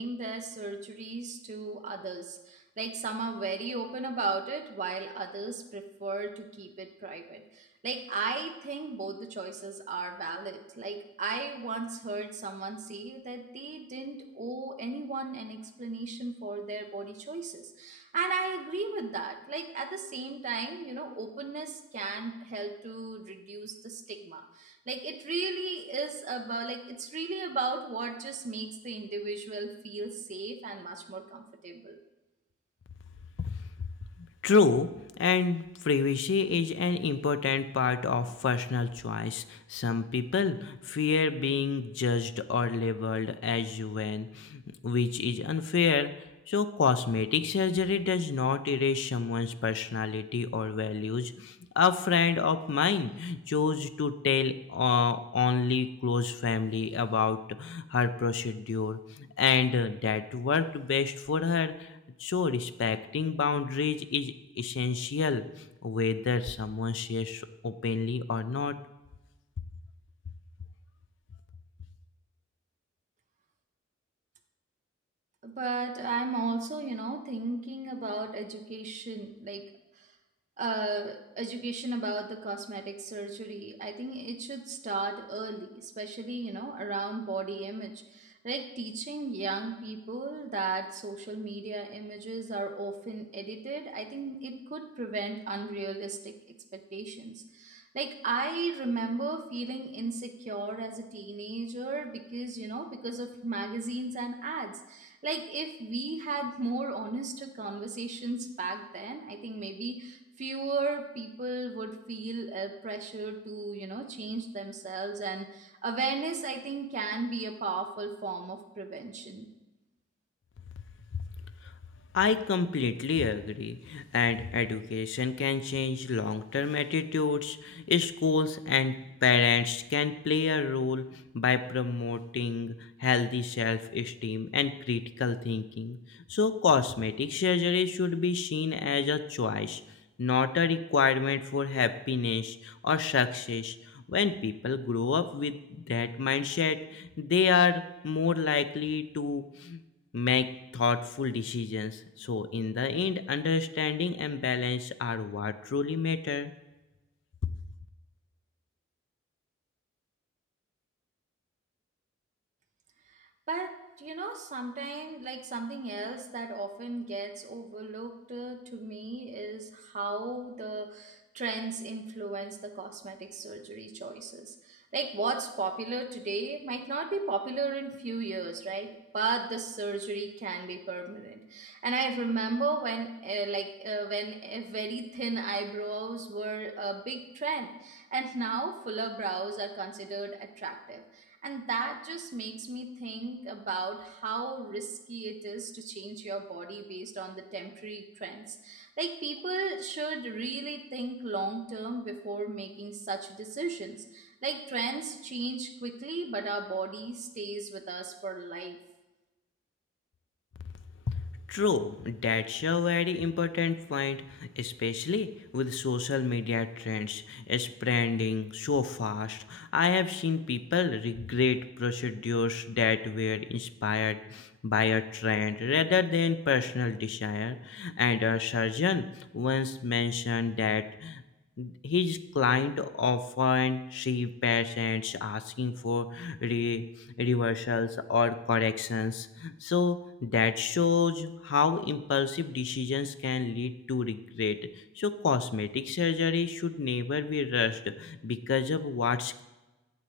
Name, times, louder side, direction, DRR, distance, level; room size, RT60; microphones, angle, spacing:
voice 1, 0.0-32.0 75.4-79.6 80.6-96.3 96.7-119.5 163.2-163.7 164.0-208.8, right 3 dB, 40° right, 5 dB, 0.6 m, -35 dB
voice 2, 34.4-34.9 35.2-46.1 46.5-65.4 65.8-68.7 122.1-128.9 129.2-132.7 133.0-136.0 136.3-139.8 140.2-149.8 150.1-150.5 150.7-156.5 211.1-211.2 211.5-231.2 231.6-236.8 237.2-244.6 245.0-249.4, left 5 dB, 70° left, 12 dB, 0.4 m, -28 dB
7.9 x 6.9 x 3.1 m, 1.0 s
head